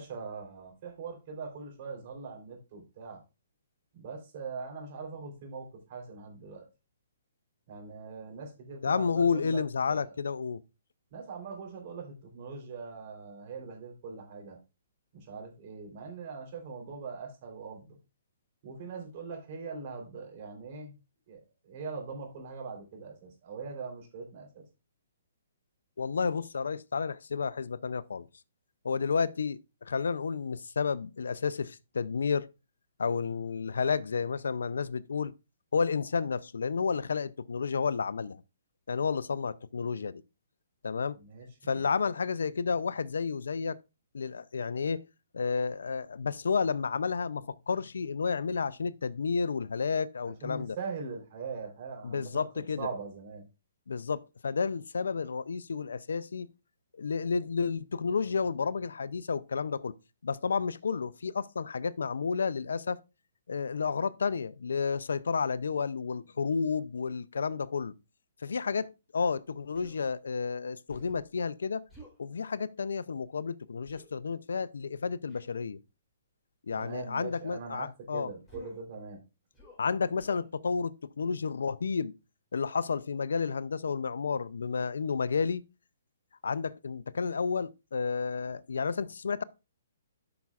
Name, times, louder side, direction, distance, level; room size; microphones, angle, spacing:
voice 1, 0.0-3.2 3.9-6.7 7.7-9.6 9.9-10.1 11.1-14.6 15.1-17.9 18.6-20.9 21.3-24.6 41.2-42.0 50.4-52.4 52.8-53.4 76.7-77.9 78.1-79.2, right 5 dB, 45° right, 3.5 m, -41 dB
voice 2, 8.8-10.6 26.0-28.3 28.8-32.5 33.0-35.3 35.7-38.4 38.9-40.2 40.8-41.2 41.6-43.8 44.1-45.0 45.3-50.8 52.0-52.9 53.9-56.5 56.9-59.9 60.2-63.0 63.5-67.9 68.4-71.8 72.2-75.8 76.7-78.3 79.8-82.1 82.5-85.6 86.4-89.4, left 5 dB, 85° left, 0.4 m, -31 dB
Human voice, 69.7-70.0 70.9-71.3 71.9-72.2 73.9-74.1 75.3-75.6 76.8-77.1 78.5-78.9 79.5-79.9 80.2-80.5, equal, 5° left, 3.8 m, -53 dB
12.5 x 5.8 x 2.4 m
hypercardioid pair, 150°, 0 cm